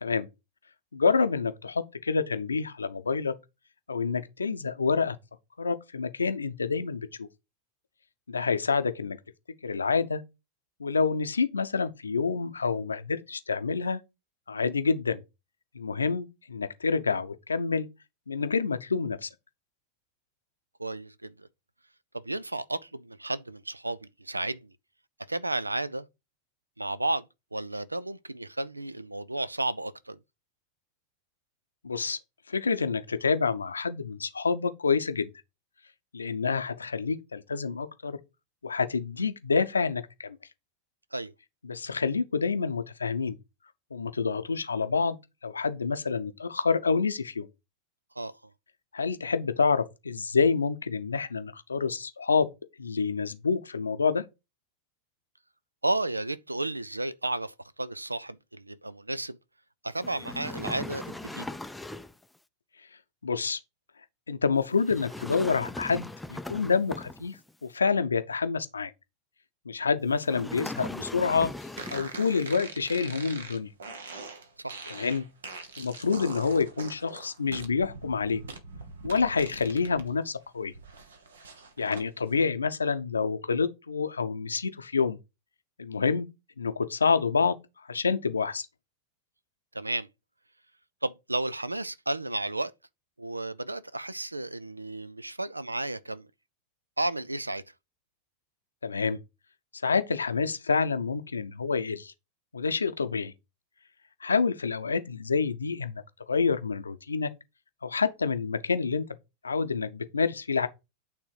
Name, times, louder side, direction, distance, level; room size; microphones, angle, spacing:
voice 1, 0.9-3.3 3.9-5.2 5.6-7.3 8.3-9.2 9.6-10.2 10.8-14.0 14.5-15.2 15.7-17.9 18.3-19.3 31.8-32.2 32.5-35.3 36.1-38.2 38.6-40.4 41.6-43.4 43.9-45.2 45.4-47.5 48.9-52.5 52.8-54.2 63.2-63.6 64.3-68.9 69.7-71.5 71.9-73.7 74.9-75.2 75.8-78.4 79.0-80.7 81.8-85.2 85.8-86.3 86.6-87.5 87.9-88.7 98.8-99.2 99.8-102.1 102.5-103.3 104.2-106.0 106.3-107.3 107.8-109.0 109.4-110.7, left 5 dB, 75° left, 0.7 m, -28 dB
voice 2, 20.8-21.5 22.1-24.7 25.3-26.1 26.8-27.2 27.5-30.2 41.1-41.3 48.2-48.3 55.8-59.4 59.8-61.5 74.6-74.8 89.7-90.1 91.0-92.7 93.2-96.3 97.0-97.6, right 2 dB, 85° right, 0.4 m, -32 dB
sound 1, 60.0-62.2 64.8-67.5 70.2-72.2, left 2 dB, 5° left, 0.4 m, -39 dB
sound 2, 71.8-80.1 80.4-82.1, right 3 dB, 65° right, 1.2 m, -42 dB
8.8 x 3.5 x 4.6 m
figure-of-eight pair, 90°, 0 cm